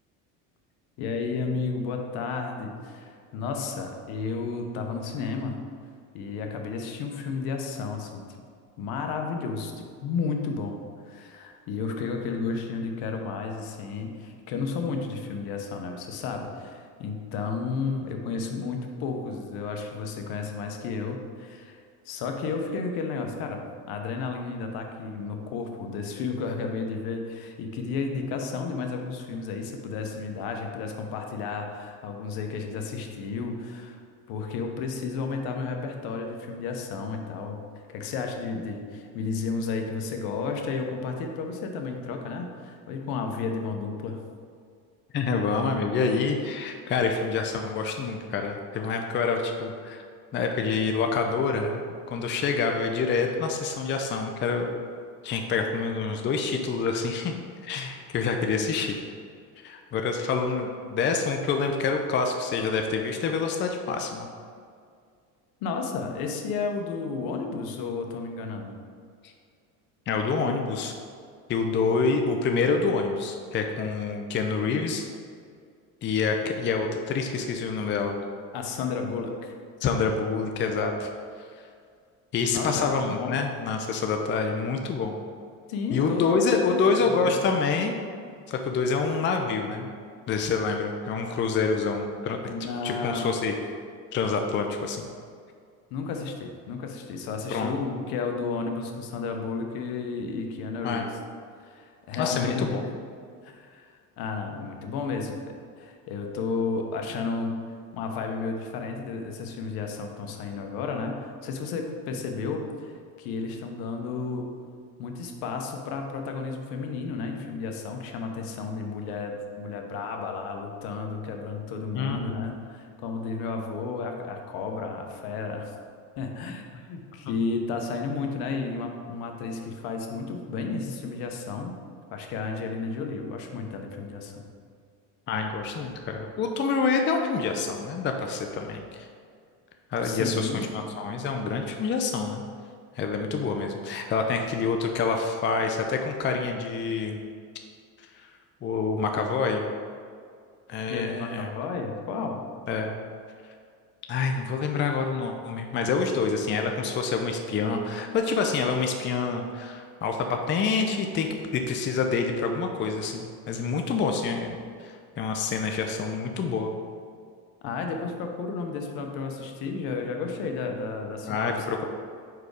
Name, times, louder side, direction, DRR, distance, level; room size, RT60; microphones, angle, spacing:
voice 1, 1.0-5.6 6.1-8.4 8.8-10.8 11.0-34.0 34.3-37.6 37.9-44.2 65.6-68.7 78.5-79.5 82.5-83.3 85.7-86.3 86.5-86.8 87.2-87.4 92.5-93.3 95.9-101.1 101.6-102.8 103.4-105.4 105.8-107.5 107.9-112.9 113.2-114.5 115.0-125.7 126.2-131.7 132.1-134.5 140.0-140.6 150.9-152.4 167.6-171.8, left 4 dB, 70° left, 4 dB, 0.9 m, -32 dB
voice 2, 45.1-50.0 50.3-51.8 52.1-54.7 55.2-59.0 59.6-64.3 69.2-69.3 70.1-70.9 71.5-75.1 76.0-78.2 79.8-81.1 82.3-85.2 85.9-88.0 88.5-89.9 90.3-92.4 92.8-93.5 94.1-95.1 97.5-97.7 100.8-101.1 102.2-102.8 121.9-122.5 135.3-139.1 139.9-142.4 143.0-147.2 148.0-148.3 148.6-149.6 150.7-151.5 152.7-152.9 154.1-166.7 171.3-171.8, left 5 dB, 30° left, 4 dB, 0.5 m, -27 dB
5.0 x 4.8 x 4.7 m, 2.2 s
cardioid pair, 120°, 37 cm